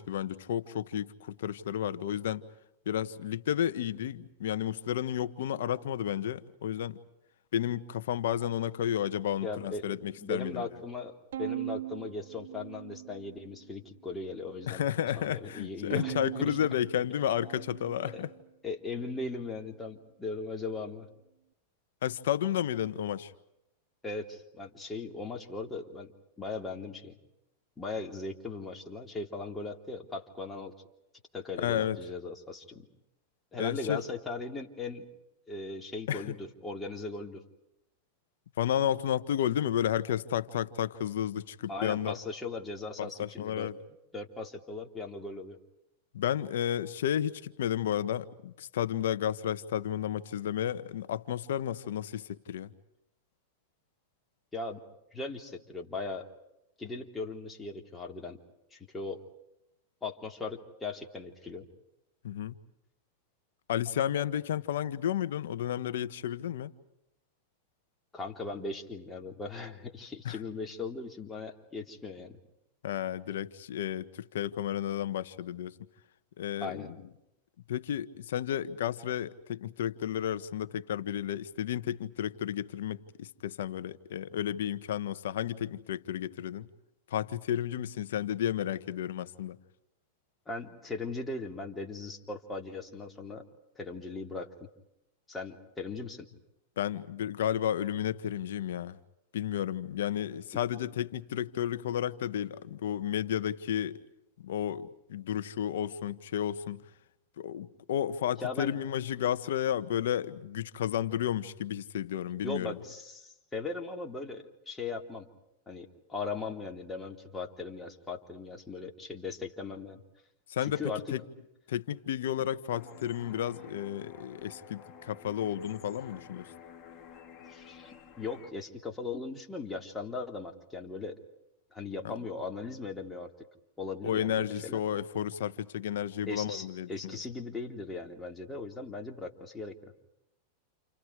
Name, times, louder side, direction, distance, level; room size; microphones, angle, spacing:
voice 1, 0.0-2.4 2.8-7.0 7.5-10.7 14.7-18.3 22.0-23.3 31.6-32.0 33.6-34.0 36.1-36.3 38.6-42.2 43.0-43.7 46.1-52.7 62.2-62.6 63.7-66.7 70.2-70.4 72.8-75.8 76.4-76.9 77.7-86.7 87.1-89.6 96.8-99.0 99.3-104.0 104.4-106.8 107.4-112.8 120.5-120.8 121.1-121.2 121.7-126.5 132.0-132.2 134.0-137.2, left 10 dB, 80° left, 1.5 m, -32 dB
voice 2, 9.4-14.8 15.1-16.6 18.1-18.3 18.6-21.1 24.0-26.1 26.4-27.2 27.8-30.7 31.3-32.8 33.5-35.1 35.5-37.4 41.7-43.7 44.1-45.6 54.5-54.8 55.1-56.3 56.8-58.4 58.7-59.2 60.0-61.7 68.1-72.4 76.6-76.9 90.5-93.4 93.7-94.7 95.3-96.3 108.4-108.7 112.4-115.2 115.7-120.0 120.6-121.0 127.5-131.1 131.7-133.3 133.8-134.8 136.3-140.0, left 3 dB, 15° left, 3.5 m, -38 dB
Bowed string instrument, 11.3-13.7 14.1-14.9 15.9-18.4, right 13 dB, 80° right, 0.9 m, -41 dB
sound 1, 122.7-128.5, left 8 dB, 30° left, 4.0 m, -51 dB
29.5 x 29.5 x 4.9 m
hypercardioid pair, 120°, 0 cm